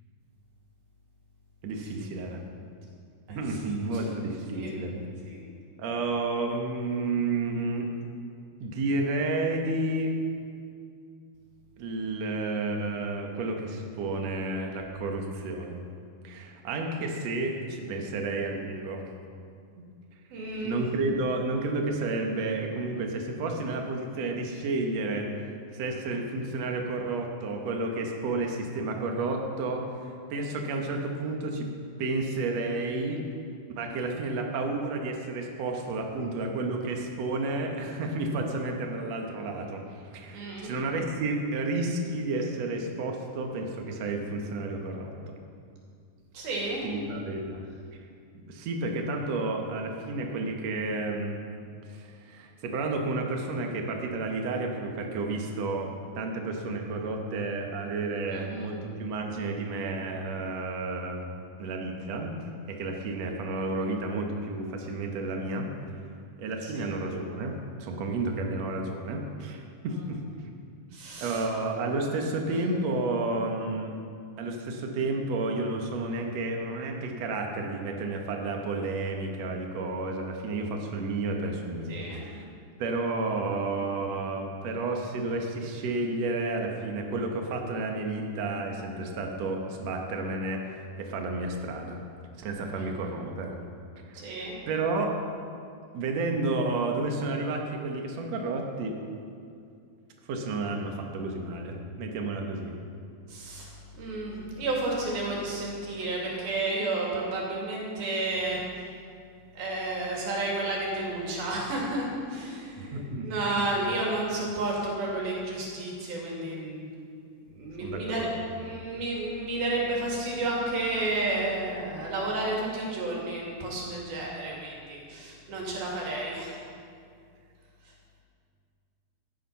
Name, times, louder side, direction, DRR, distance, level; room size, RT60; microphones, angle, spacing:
voice 1, 1.6-2.5 3.3-5.0 5.8-7.9 8.6-10.1 11.8-15.9 16.2-19.0 20.6-25.3 25.7-31.7 32.0-33.2 33.8-45.1 46.8-47.6 48.4-51.5 51.9-55.9 56.2-61.3 61.6-62.3 62.7-65.7 66.4-70.2 71.2-73.9 74.4-82.4 82.8-92.0 92.4-93.6 94.1-94.3 94.7-95.1 95.9-99.0 100.3-102.8 112.8-113.3 113.8-113.9 117.8-118.4, right 2 dB, 55° right, 2 dB, 2.1 m, -31 dB
voice 2, 20.3-20.8 40.3-40.7 46.3-46.8 58.3-58.7 66.6-66.9 70.9-71.4 81.9-82.2 92.8-92.9 94.1-94.6 103.3-103.7 104.0-108.6 109.5-116.9 117.5-126.6, right 2 dB, 75° right, -3 dB, 4.5 m, -31 dB
15.5 x 11.0 x 5.7 m, 2.3 s
omnidirectional pair, 4.3 m